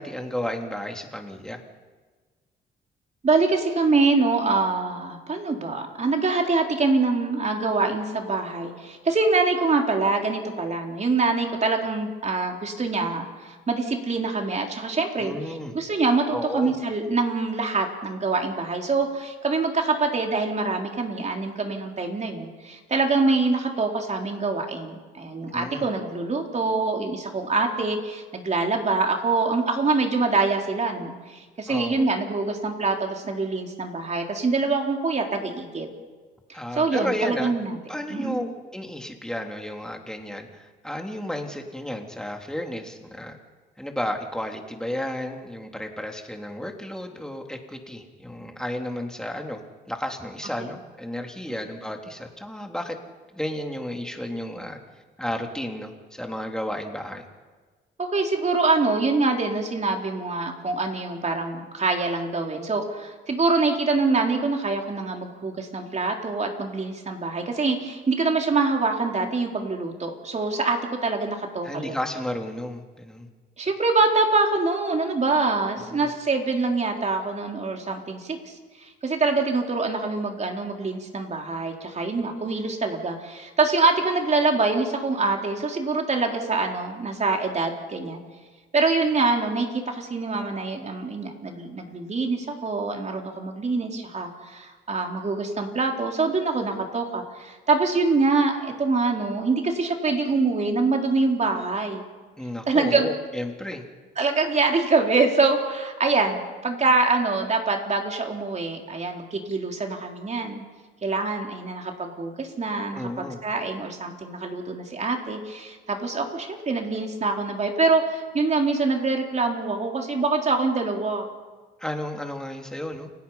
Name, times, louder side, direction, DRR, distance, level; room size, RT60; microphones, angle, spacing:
voice 1, 0.0-1.6 15.2-15.7 16.3-16.7 25.5-25.9 31.7-32.0 36.5-37.5 37.9-43.4 43.8-49.6 49.9-53.0 53.3-54.8 55.2-57.2 71.6-73.3 75.7-76.1 102.4-103.8 112.9-113.4 121.8-123.1, left 1 dB, 5° left, 3 dB, 3.4 m, -32 dB
voice 2, 3.2-35.9 36.5-37.8 38.1-38.4 50.6-50.7 58.0-72.0 73.6-88.2 88.7-102.0 102.7-103.1 104.2-110.6 111.0-121.3, right 3 dB, 35° right, 2 dB, 3.9 m, -25 dB
29.5 x 18.0 x 5.7 m, 1.4 s
cardioid pair, 90°, 20 cm